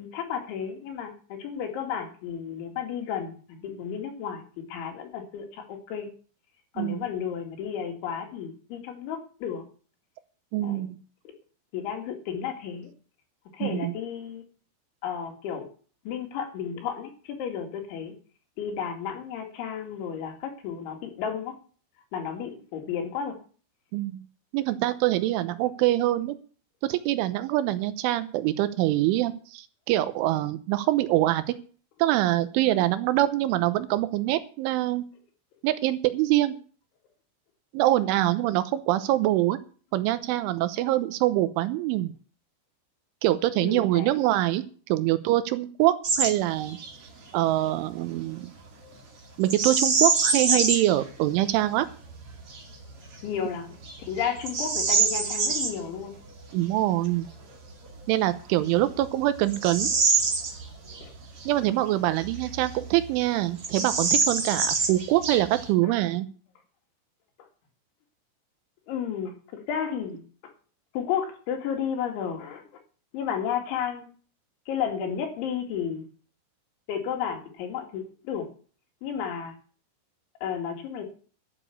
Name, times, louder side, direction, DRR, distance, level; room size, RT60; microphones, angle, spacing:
voice 1, 0.0-4.4 4.7-6.1 6.7-9.6 10.6-10.8 11.7-12.9 13.5-14.4 15.0-15.6 16.1-18.1 18.6-21.6 22.1-23.4 43.6-44.1 53.2-53.7 54.0-56.2 61.0-61.1 65.8-66.0 68.9-70.5 70.9-72.8 73.1-74.1 74.7-76.1 76.9-78.4 79.0-79.6 80.4-81.0, left 8 dB, 80° left, 3 dB, 4.7 m, -32 dB
voice 2, 10.5-11.0 13.6-13.9 23.9-24.2 24.5-26.4 26.8-31.6 32.0-35.0 35.6-36.6 37.7-39.6 39.9-42.1 43.2-44.6 44.9-46.8 47.3-48.5 49.4-51.9 56.5-57.3 58.1-59.9 61.5-66.3, right 15 dB, 90° right, 12 dB, 3.5 m, -24 dB
Bird vocalization bird call bird song, 46.0-46.3 46.7-46.9 49.5-51.0 51.5-51.6 52.2-52.6 53.2-53.3 53.8-55.7 57.9-58.0 58.6-61.0 61.4-61.5 62.2-63.0 63.2-63.3 63.6-65.7, right 4 dB, 40° right, 2.5 m, -25 dB
12.5 x 7.1 x 8.4 m, 0.41 s
omnidirectional pair, 5.4 m